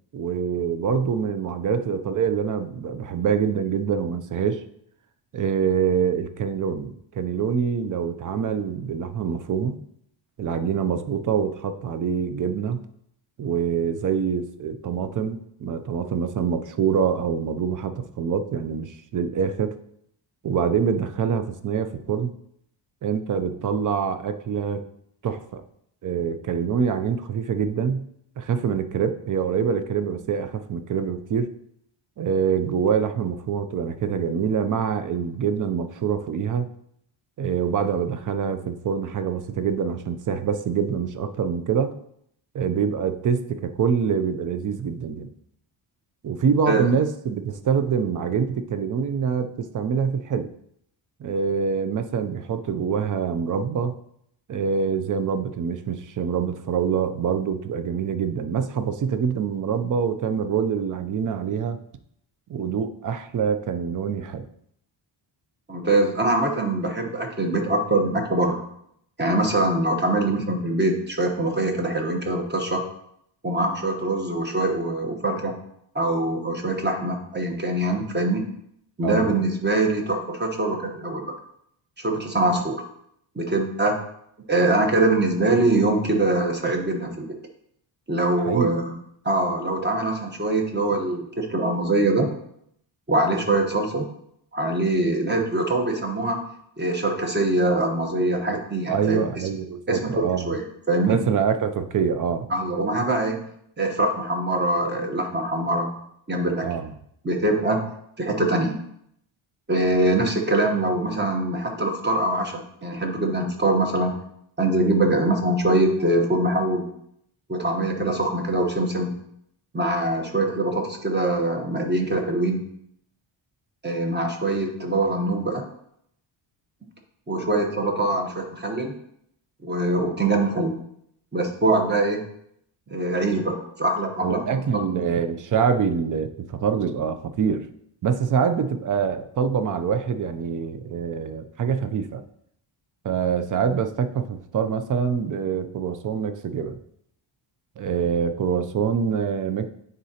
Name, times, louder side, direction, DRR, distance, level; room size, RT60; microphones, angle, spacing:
voice 1, 0.1-4.6 5.3-9.8 10.4-12.8 13.4-19.8 20.4-22.3 23.0-24.8 25.2-25.6 26.0-28.1 28.4-31.5 32.2-36.7 37.4-41.9 42.5-45.3 46.2-50.5 51.2-54.0 54.5-61.8 62.5-64.5 79.0-79.3 88.5-88.9 98.5-98.6 98.9-100.5 101.1-102.5 106.6-106.9 134.2-137.7 138.0-142.2 143.0-146.8 147.8-149.7, right 7 dB, 40° right, 10 dB, 0.5 m, -25 dB
voice 2, 65.7-68.6 69.2-72.8 73.4-75.5 75.9-78.4 79.0-81.3 82.0-82.8 83.3-84.0 84.5-87.3 88.1-88.9 89.2-92.3 93.1-94.1 94.5-96.5 96.8-99.2 99.9-101.2 102.5-103.5 103.8-106.0 106.3-106.7 107.2-107.8 108.2-108.8 109.7-114.1 114.6-116.9 117.5-119.1 119.7-122.6 123.8-125.7 127.3-128.9 129.6-130.8 131.3-132.2 132.9-135.1, right 2 dB, 20° right, 3 dB, 1.0 m, -23 dB
9.4 x 3.9 x 2.8 m, 0.73 s
wide cardioid pair, 120°, 50 cm